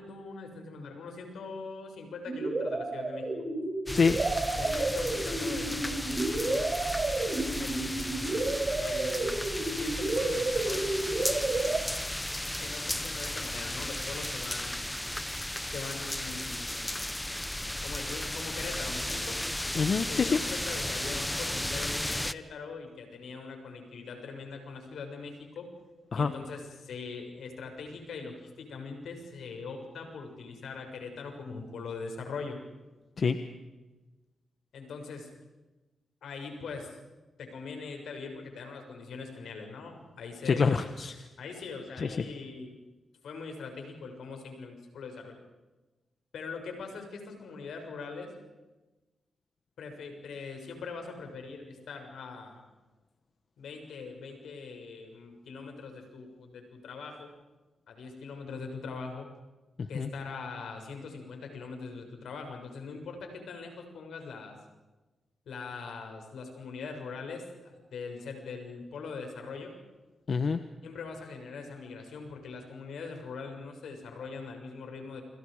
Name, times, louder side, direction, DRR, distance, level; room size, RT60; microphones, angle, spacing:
voice 1, 0.0-3.5 4.5-6.7 7.5-11.0 12.6-14.9 15.7-17.1 17.8-19.4 20.1-25.7 26.2-32.6 34.7-35.3 36.2-37.0 37.4-40.8 41.4-42.7 43.2-45.4 46.3-48.3 49.8-52.6 53.6-57.3 57.9-59.3 59.9-64.5 65.4-69.7 70.8-75.2, left 4 dB, 85° left, 4 dB, 6.8 m, -42 dB
sound 1, 2.2-11.8, right 2 dB, 40° right, 4.8 m, -31 dB
sound 2, 3.9-22.3, left 1 dB, 10° left, 1.0 m, -34 dB
voice 2, 19.7-20.4 26.1-26.3 33.2-33.4 40.5-41.1 42.0-42.1 59.8-60.1 70.3-70.6, left 5 dB, 55° left, 9 dB, 1.4 m, -26 dB
29.5 x 27.5 x 5.1 m, 1.1 s
cardioid pair, 75°, 0 cm